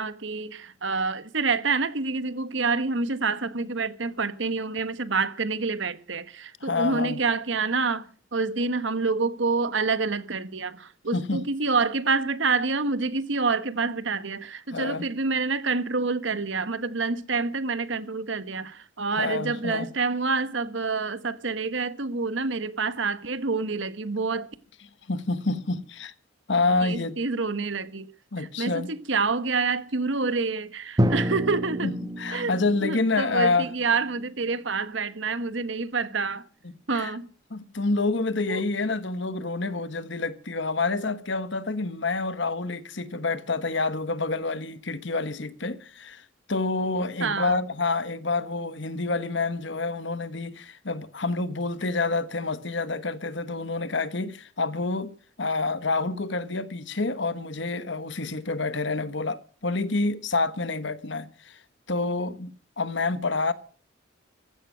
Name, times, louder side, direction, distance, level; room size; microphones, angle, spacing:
voice 1, 0.0-24.5 26.8-28.1 28.4-31.9 32.3-32.5 32.8-36.4 36.9-37.3 38.5-38.6 47.2-47.6, right 4 dB, 65° right, 1.3 m, -27 dB
voice 2, 6.6-7.2 11.1-11.4 14.7-15.1 19.2-19.9 25.1-26.1 26.5-27.1 28.3-28.9 31.8-31.9 32.2-33.7 36.9-37.1 37.5-61.6 61.9-63.5, left 3 dB, 60° left, 1.3 m, -28 dB
Drum, 31.0-34.8, equal, 20° right, 1.1 m, -30 dB
15.5 x 13.0 x 6.2 m
head